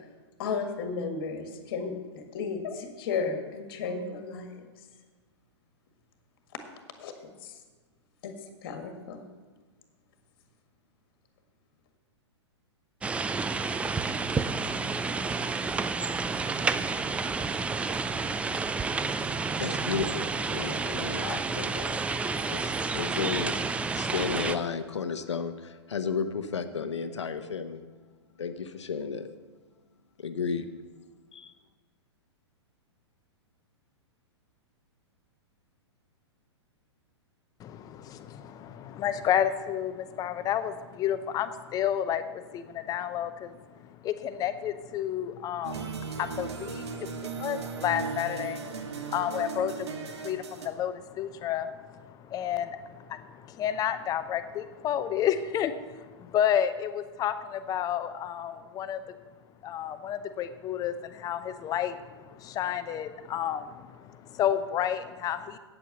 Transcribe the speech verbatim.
all of the members can lead secure and tranquil lives. It's, it's powerful. Staying alive, Cornerstone, has a ripple effect on the entire family. Thank you for sharing that. Agreed. Much gratitude, Miz Barbara. That was beautiful. I'm still like receiving a download because it connected to, um, I believe it was last Saturday, um, where Ambrosia was reading from the Lotus Sutra, and I cannot directly quote it, but it was talking about um, one of the uh, one of the great Buddhas and how his light shined um, so bright and how he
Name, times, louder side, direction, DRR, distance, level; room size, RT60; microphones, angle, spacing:
voice 1, 0.4-4.7 7.0-7.1 7.4-7.5 8.2-9.3, left 5 dB, 50° left, 6 dB, 1.7 m, -34 dB
sound 1, 13.0-24.6, right 4 dB, 10° right, 0.4 m, -30 dB
voice 2, 19.6-22.0 22.5-27.8 28.4-29.3 30.2-30.7 31.3-31.5, left 6 dB, 75° left, 10 dB, 0.9 m, -33 dB
voice 3, 37.6-59.0 59.6-65.6, left 10 dB, 25° left, 11 dB, 0.7 m, -31 dB
sound 2, 45.6-50.7, right 5 dB, 65° right, 1.3 m, -37 dB
8.5 x 8.3 x 7.8 m, 1.4 s
figure-of-eight pair, 110°, 15 cm